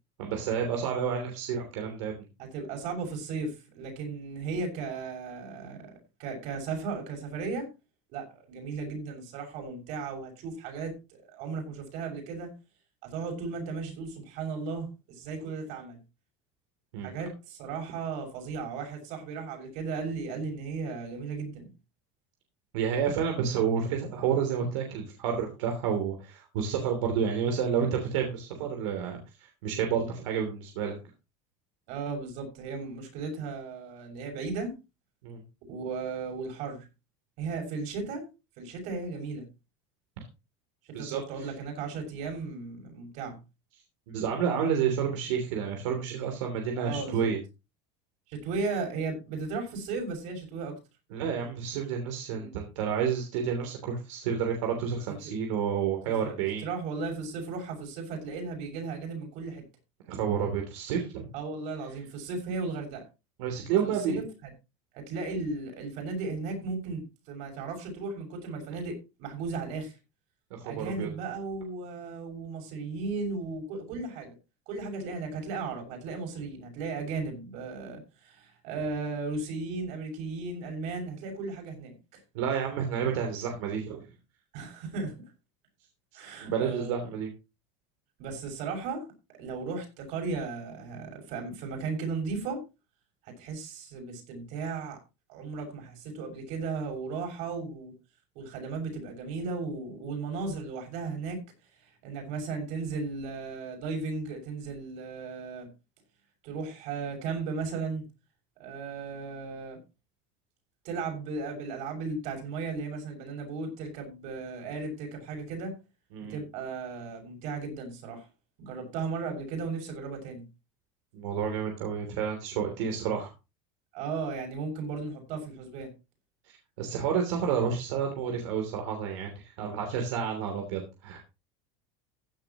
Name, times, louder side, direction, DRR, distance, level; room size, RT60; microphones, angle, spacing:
voice 1, 0.2-2.2 16.9-17.1 22.7-31.0 35.2-35.4 40.9-41.2 44.1-47.4 51.1-56.7 60.1-61.3 63.4-64.2 70.5-71.1 82.3-84.0 86.1-87.3 116.1-116.4 121.1-123.3 126.5-131.2, right 7 dB, 85° right, 3 dB, 3.2 m, -30 dB
voice 2, 2.4-5.9 6.2-7.7 8.1-12.5 13.0-16.0 17.0-21.7 31.9-34.7 35.7-36.8 37.4-38.3 38.6-39.4 40.9-43.4 46.8-47.3 48.3-50.7 52.3-52.5 55.1-55.3 56.2-56.3 56.6-59.6 61.3-63.0 63.8-64.5 64.9-67.0 67.3-69.9 70.6-74.3 74.7-82.2 84.5-85.1 86.1-87.1 88.2-89.0 89.4-92.6 93.2-95.0 95.3-97.9 98.3-101.4 102.0-105.7 106.4-108.0 108.6-109.8 110.8-115.7 116.3-118.3 118.6-120.4 123.9-125.9, right 4 dB, 55° right, 3 dB, 6.9 m, -35 dB
15.5 x 10.5 x 3.0 m, 0.28 s
cardioid pair, 160°, 15 cm